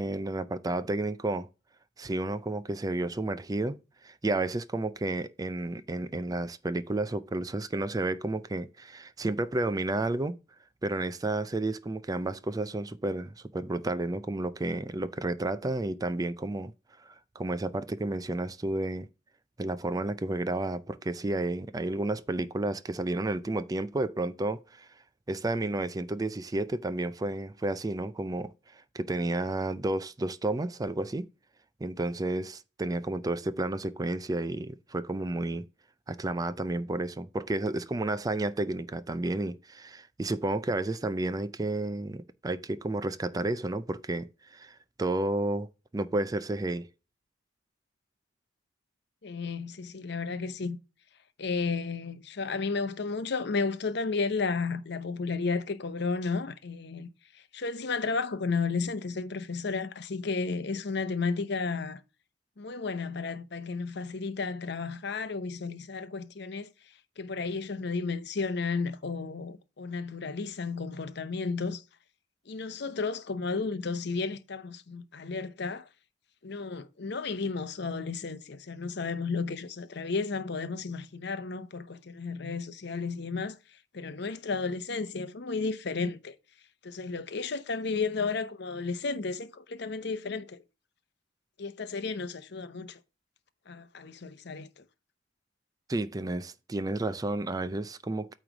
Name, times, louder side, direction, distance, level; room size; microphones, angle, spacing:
voice 1, 0.0-1.5 2.0-10.4 10.8-16.7 17.0-19.1 19.6-24.9 25.3-31.3 31.8-35.6 36.1-46.9 95.9-98.3, right 2 dB, 20° right, 0.4 m, -31 dB
voice 2, 49.2-50.8 51.4-57.1 57.3-62.0 62.6-66.7 67.2-71.8 72.5-75.9 76.4-83.6 83.9-86.3 86.8-90.6 91.6-93.0 93.7-94.8, left 4 dB, 65° left, 0.8 m, -33 dB
8.9 x 3.2 x 6.0 m
head